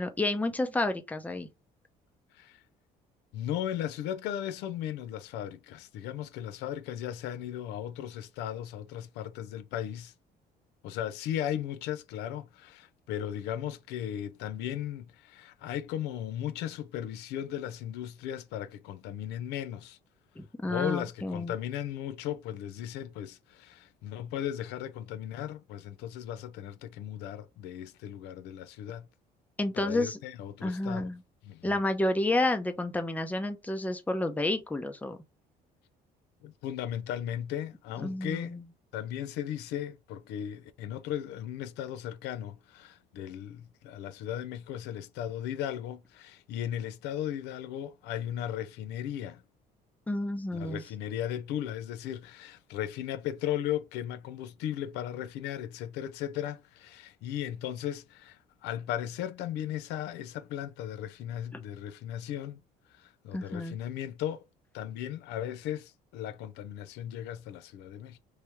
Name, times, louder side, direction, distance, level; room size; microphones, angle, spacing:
voice 1, 0.0-1.5 20.4-21.5 29.6-30.2 30.6-31.2 31.6-35.2 38.0-38.6 50.1-50.8 61.5-61.6 63.3-63.8, left 2 dB, 10° left, 0.6 m, -30 dB
voice 2, 3.3-10.1 10.8-20.0 20.7-29.1 29.7-31.1 31.4-31.8 36.4-38.6 38.9-49.4 50.5-62.6 62.9-64.4 64.7-68.2, left 11 dB, 90° left, 0.4 m, -36 dB
3.1 x 2.8 x 3.4 m
cardioid pair, 110°, 17 cm